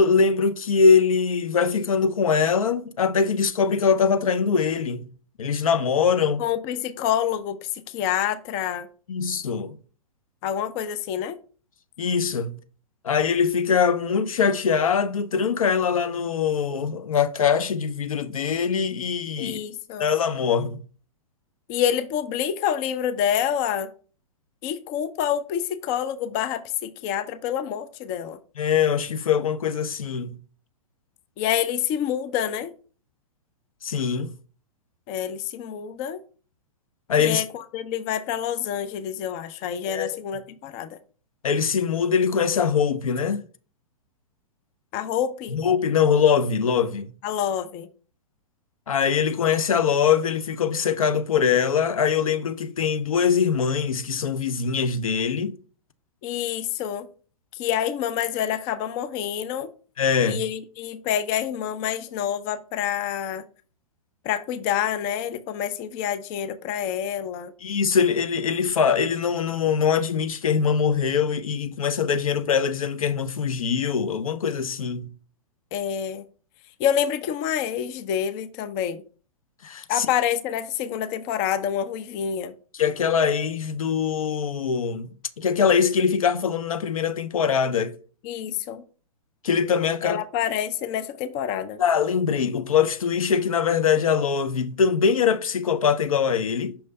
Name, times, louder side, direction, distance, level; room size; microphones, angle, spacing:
voice 1, 0.0-5.1 5.4-6.4 9.1-9.8 12.0-12.5 13.0-19.6 20.0-20.8 28.6-30.4 33.8-34.3 37.1-37.4 39.9-40.2 41.4-43.4 45.5-47.1 48.9-55.6 60.0-60.4 67.6-75.1 79.6-80.1 82.7-85.1 85.4-87.9 89.4-90.2 91.8-96.8, left 6 dB, 75° left, 0.6 m, -22 dB
voice 2, 6.4-8.9 10.4-11.4 19.4-20.0 21.7-23.9 24.6-28.4 31.4-32.7 35.1-36.2 37.2-37.5 37.7-41.0 44.9-45.6 47.2-47.9 56.2-57.1 57.5-59.7 60.2-63.4 64.2-67.5 75.7-76.2 76.8-79.0 79.9-82.5 88.2-88.8 90.0-91.8, left 9 dB, 35° left, 0.4 m, -27 dB
5.8 x 3.2 x 5.2 m
hypercardioid pair, 115°, 18 cm